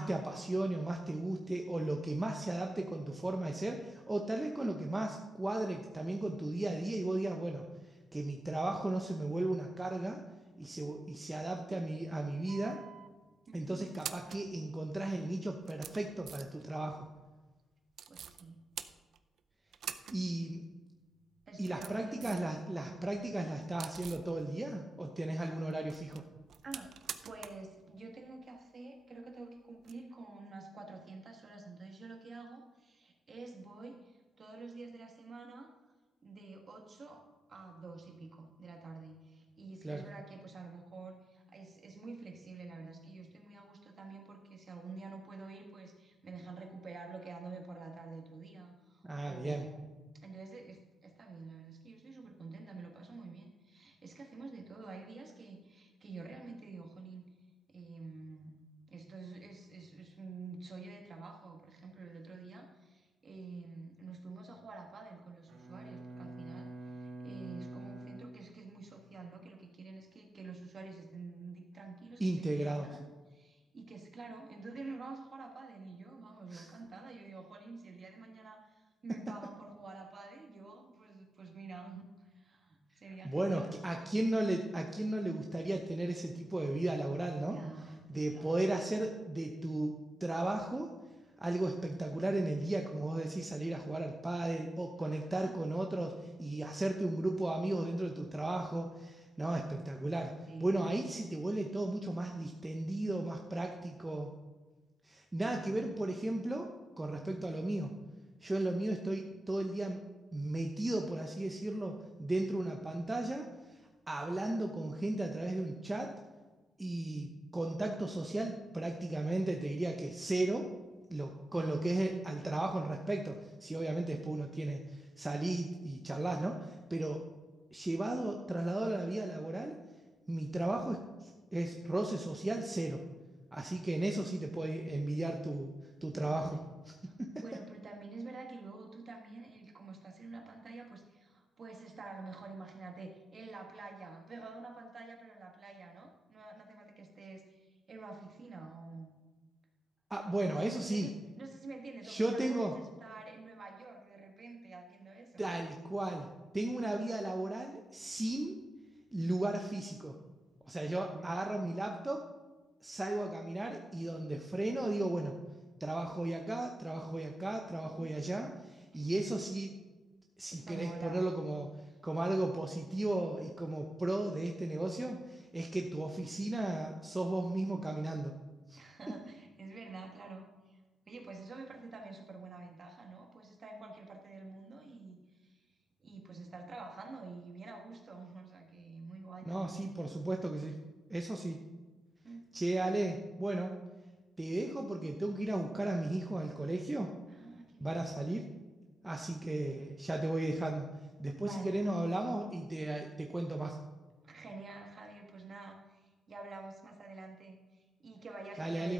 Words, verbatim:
te apasione o más te guste o lo que más se adapte con tu forma de ser o tal vez con lo que más cuadre también con tu día a día y vos digas, bueno, que mi trabajo no se me vuelva una carga y se, y se adapte a mi, a mi vida. Entonces capaz que encontrás el nicho perfecto para tu trabajo. Pues sí. Y, y las prácticas, las, las prácticas las estás haciendo todo el día o tienes algún horario fijo? Ah, pues yo tengo que hacer, creo que tengo que cumplir con unas cuatrocientas horas. Entonces yo lo que hago es voy todos los días de la semana de ocho a dos y pico de la tarde. Y es, claro. es verdad que pues a lo mejor es, es muy flexible, la verdad es que yo estoy muy a gusto también porque si algún día no puedo ir, pues me dejan recuperarlo quedándome por la tarde otro día. Ah, bien. Entonces es, está bien, la verdad es que yo estoy súper contenta, me lo paso muy bien. Es que hacemos de todo, hay días que, que yo realmente digo, jolín, eh, esto es, es, es, es un chollo de trabajo. Por ejemplo, el otro día eh, nos fuimos a jugar a pádel con los usuarios, porque al final eh, es como un centro que es, que es muy social, ¿no? Que lo que quieren es que, que los usuarios estén tranquilos. Integrados. Y que es claro, entonces nos vamos a jugar a pádel y yo, vamos, yo encantada. Yo digo, jolín, si el día de mañana me pagan por jugar a pádel, yo, pues, pues mira, sería... Bueno, ¿a quién, no le, ¿a quién no le gustaría tener ese tipo de vida laboral, no? Ya. De poder hacer de tu trabajo algo espectacular en el día, como vos decís, salir a jugar al pádel o conectar con otros y hacerte un grupo de amigos dentro de tu trabajo. No, espectacular. Sí. Bueno, ahí se te vuelve todo mucho más distendido, más práctico. Nada que ver, por ejemplo, con respecto a lo mío. Yo en lo mío estoy todo el día metido, por así decirlo, dentro de una pantalla, hablando con gente a través de un chat y contacto social prácticamente te diría que cero. Lo, con lo que es el, al trabajo en respecto, si obviamente después uno tiene salir y charlar, ¿no? Pero llevado, trasladado a la vida laboral, mi trabajo es, es roce social cero, así que en eso sí te puede envidiar tu, tu trabajo. Bueno, pero también es verdad que luego tú también, como estás en una pantalla, pues puedes estar a lo mejor, imagínate, en la playa, pegado a una pantalla pero en la playa, ¿no? No, no hace falta que estés en una oficina o... Ah, bueno, eso sí. No sé si me entiendes. Yo tengo... Puedes estar en Nueva York de repente haciendo eso. Tal cual. Tengo una vida laboral sin lugar físico. O sea, yo agarro mi laptop, salgo a caminar y donde freno digo, bueno, trabajo hoy acá, trabajo hoy acá, trabajo hoy allá. Y eso sí, si querés ponerlo como, como algo positivo y como pro de este negocio, es que tu oficina sos vos mismo caminando. Claro. Oye, pues eso me parece también súper buena ventaja, ¿no? Puedes estar en cualquier parte del mundo y, y pues estar trabajando y bien a gusto, o sea que muy guay. No, sí, por supuesto que sí, eso sí. Mm. Che, Ale, bueno, te dejo porque tengo que ir a buscar a mis hijos al colegio, van a salir, así que ya te voy dejando. Después vale. Si querés nos hablamos y te, te cuento más. Genial, Javier, pues nada, ya hablamos más adelante y que vayas Dale, bien.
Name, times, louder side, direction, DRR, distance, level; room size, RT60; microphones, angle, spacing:
voice 1, 0.0-7.6 8.1-10.2 10.6-12.8 13.5-17.1 20.1-20.6 21.6-26.2 39.8-40.0 49.0-49.6 72.2-72.9 76.5-76.7 83.2-87.6 88.1-90.9 91.4-100.3 100.6-104.3 105.0-107.9 108.4-110.0 110.3-113.5 114.1-116.1 116.8-120.7 121.1-127.3 127.7-129.8 130.3-133.0 133.5-135.7 136.0-136.6 137.2-137.3 150.1-151.1 152.0-152.7 155.4-158.6 159.1-160.1 160.7-162.3 162.8-165.4 165.8-169.7 170.4-171.7 172.0-178.3 178.7-178.8 189.4-190.8 191.1-191.6 192.5-193.7 194.4-197.1 197.8-198.5 199.0-200.9 201.2-203.8 208.6-208.9, right 2 dB, 15° right, 1 dB, 0.8 m, -35 dB
sound 1, 12.5-13.1 13.8-14.4 15.2-15.3 15.6-16.7 17.9-18.4 18.7-19.4 19.7-20.2 20.5-20.6 21.4-22.5 22.9-24.3 25.7-27.7 27.9-28.0 29.8-29.9, right 8 dB, 70° right, 0.5 m, -46 dB
voice 2, 13.5-13.9 18.1-18.6 21.5-22.4 22.8-23.0 26.6-35.7 36.2-37.2 37.5-49.9 50.2-57.3 57.7-58.5 58.9-73.0 73.3-83.8 84.1-84.2 87.5-88.7 95.0-95.6 100.5-101.2 105.4-106.1 109.2-109.3 121.5-121.9 136.3-136.7 137.0-149.1 150.3-155.5 156.9-157.1 161.0-161.8 167.9-168.2 168.9-169.0 170.5-171.3 178.7-185.7 186.0-189.9 192.2-192.5 197.3-198.1 201.4-201.8 204.2-208.9, right 3 dB, 40° right, 3 dB, 1.7 m, -49 dB
Bowed string instrument, 65.5-69.0, right 2 dB, 85° right, 1.9 m, -47 dB
12.5 x 8.0 x 3.9 m, 1.2 s
cardioid pair, 130°, 0 cm